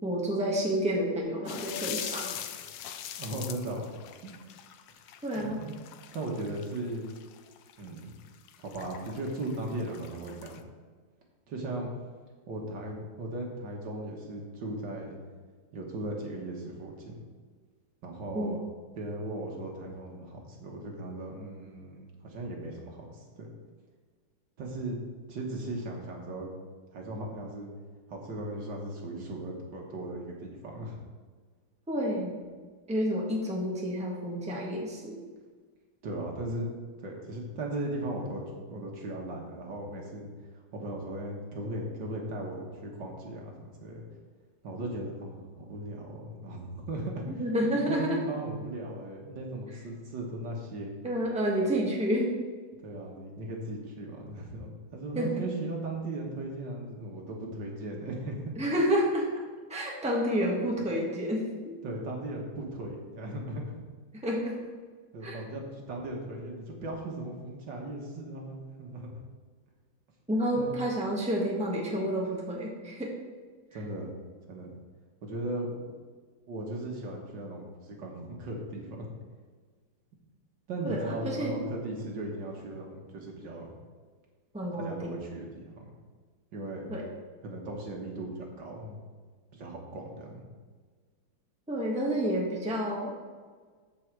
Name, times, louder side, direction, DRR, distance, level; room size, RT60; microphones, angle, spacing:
voice 1, 0.0-2.3 5.2-5.6 18.3-18.6 31.9-32.3 32.9-35.2 47.4-48.2 51.0-52.3 55.1-55.3 58.6-59.3 59.7-61.7 64.2-64.5 65.2-65.4 70.3-73.1 80.8-81.5 84.5-85.1 86.9-87.0 91.7-93.1, equal, 5° right, -3 dB, 1.4 m, -29 dB
sound 1, 1.5-10.6, left 10 dB, 75° left, 1.3 m, -42 dB
voice 2, 3.2-3.9 4.2-4.4 5.4-5.7 6.1-7.1 7.8-8.1 8.6-10.7 11.5-11.9 12.5-15.2 15.7-17.2 18.0-18.6 19.0-23.5 24.6-25.0 25.3-26.5 26.9-27.7 28.1-31.0 36.0-36.7 37.0-38.4 38.7-40.3 40.7-44.0 44.6-50.9 52.8-58.4 61.8-63.8 65.1-69.1 70.5-70.8 73.7-74.1 74.5-74.7 75.2-75.8 76.5-79.1 80.7-83.7 84.7-85.9 86.5-86.9 87.4-89.0 89.5-90.5, right 1 dB, 70° right, 0 dB, 2.1 m, -37 dB
14.0 x 5.0 x 4.7 m, 1.5 s
omnidirectional pair, 2.1 m